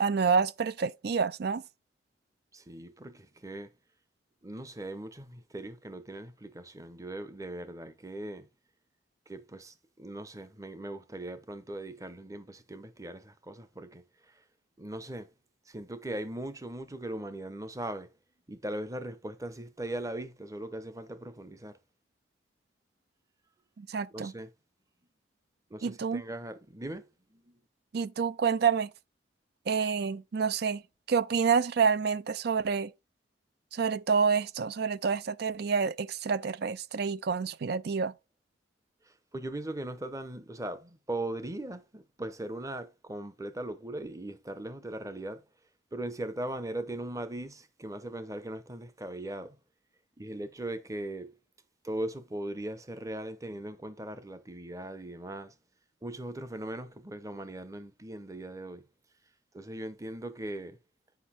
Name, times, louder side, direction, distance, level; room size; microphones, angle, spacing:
voice 1, 0.0-1.6 23.8-24.3 25.8-26.2 27.9-28.9 29.7-30.8 31.1-32.9 33.7-38.1, right 5 dB, 55° right, 0.4 m, -28 dB
voice 2, 2.5-3.7 4.4-8.5 9.3-14.0 14.8-15.3 15.7-18.1 18.5-21.8 24.1-24.5 25.7-27.1 27.3-27.4 39.3-45.4 45.9-49.6 50.2-51.3 51.8-55.5 56.0-58.9 59.5-60.8, right 1 dB, 15° right, 0.8 m, -39 dB
8.1 x 5.3 x 4.2 m
head